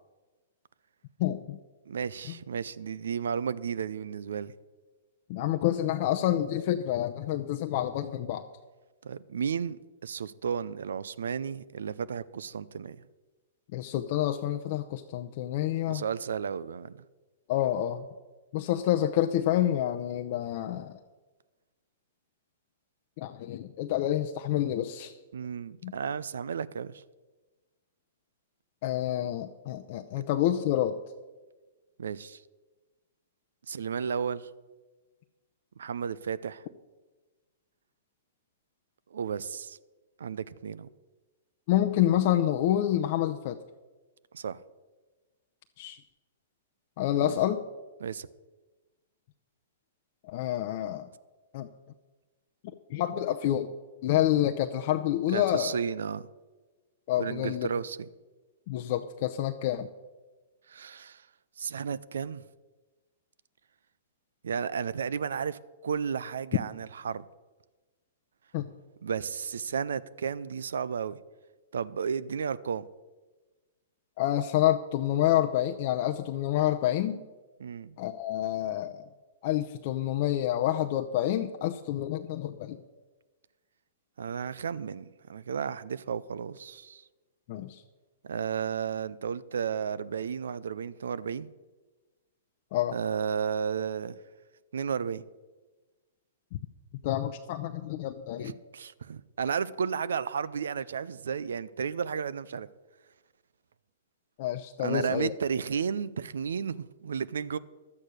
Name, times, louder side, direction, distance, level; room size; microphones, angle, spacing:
voice 1, 1.2-1.6 5.3-8.5 13.7-16.0 17.5-18.1 18.5-20.9 23.2-25.2 25.8-25.9 28.8-31.0 41.7-43.6 45.8-46.0 47.0-47.6 50.3-51.1 51.5-51.7 52.9-53.7 54.0-55.8 57.1-57.7 58.7-59.9 68.5-68.7 74.2-77.2 78.0-79.0 79.4-82.8 87.5-87.8 92.7-92.9 96.5-96.6 97.0-98.5 104.4-105.3, left 12 dB, 50° left, 0.6 m, -28 dB
voice 2, 1.9-4.5 9.0-9.8 10.0-13.0 15.9-17.0 25.3-27.0 32.0-32.4 33.7-34.5 35.8-36.6 39.1-39.8 40.2-40.9 44.3-44.6 47.2-47.3 48.0-48.3 55.3-56.3 57.2-58.1 60.7-61.3 61.6-62.4 64.4-67.2 69.0-71.2 71.7-72.8 77.6-78.0 84.2-87.0 88.2-91.5 92.9-94.2 94.7-95.2 98.4-102.7 104.8-107.6, right 7 dB, 75° right, 0.5 m, -33 dB
12.0 x 8.5 x 6.3 m
hypercardioid pair, 115°, 0 cm